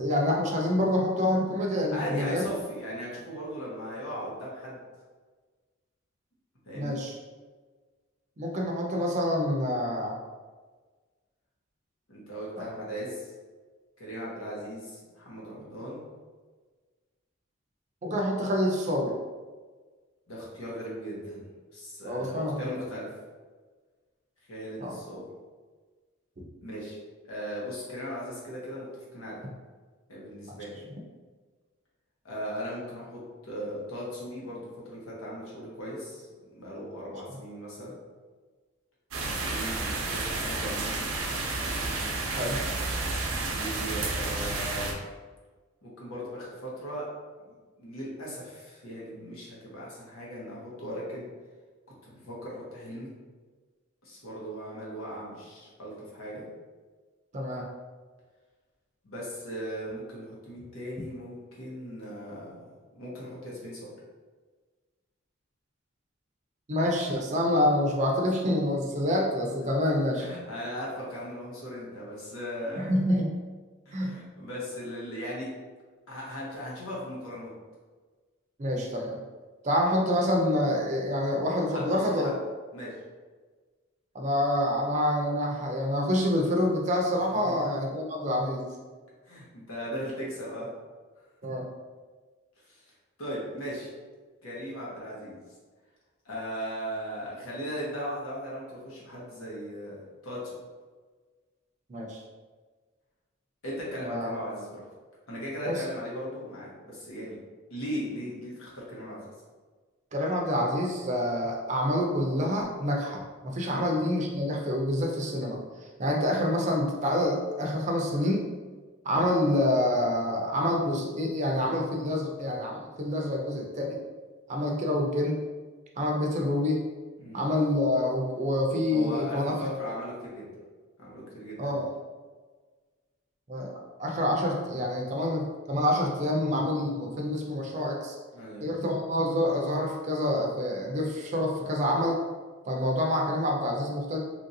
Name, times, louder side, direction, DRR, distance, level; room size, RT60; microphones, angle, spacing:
voice 1, 0.0-2.4 6.7-7.2 8.4-10.2 12.6-12.7 18.0-19.2 22.1-22.5 24.8-25.0 42.4-42.6 57.3-57.7 66.7-70.3 72.8-73.2 73.9-74.2 78.6-79.2 79.6-82.3 84.1-88.7 91.4-91.6 101.9-102.2 104.0-104.3 105.7-105.8 110.1-115.6 116.0-118.5 119.1-124.0 124.5-125.4 126.0-126.8 127.3-129.5 131.6-131.9 133.5-138.2 138.6-142.2 142.7-144.2, left 1 dB, 35° right, 0 dB, 0.5 m, -27 dB
voice 2, 1.9-4.8 6.6-7.0 12.1-13.3 14.0-16.0 20.3-21.4 21.7-23.1 24.5-25.3 26.6-27.0 27.3-28.9 29.1-29.4 30.1-30.8 32.2-36.3 36.6-38.0 39.3-41.0 43.5-45.0 45.8-47.1 47.4-51.3 52.0-53.1 54.0-56.5 59.0-62.6 62.9-63.9 69.8-69.9 70.2-72.9 73.9-75.5 76.1-77.5 81.7-82.3 82.7-83.0 87.4-87.5 89.2-90.7 92.7-92.9 93.2-93.9 94.4-95.4 96.2-100.6 103.6-104.9 105.3-107.4 107.7-109.3 113.7-113.9 127.2-127.4 128.9-130.5 131.0-131.8 138.3-138.7, equal, 90° left, -5 dB, 1.0 m, -38 dB
sound 1, 39.1-44.9, right 2 dB, 85° right, 0.6 m, -31 dB
3.0 x 2.6 x 2.6 m, 1.4 s
head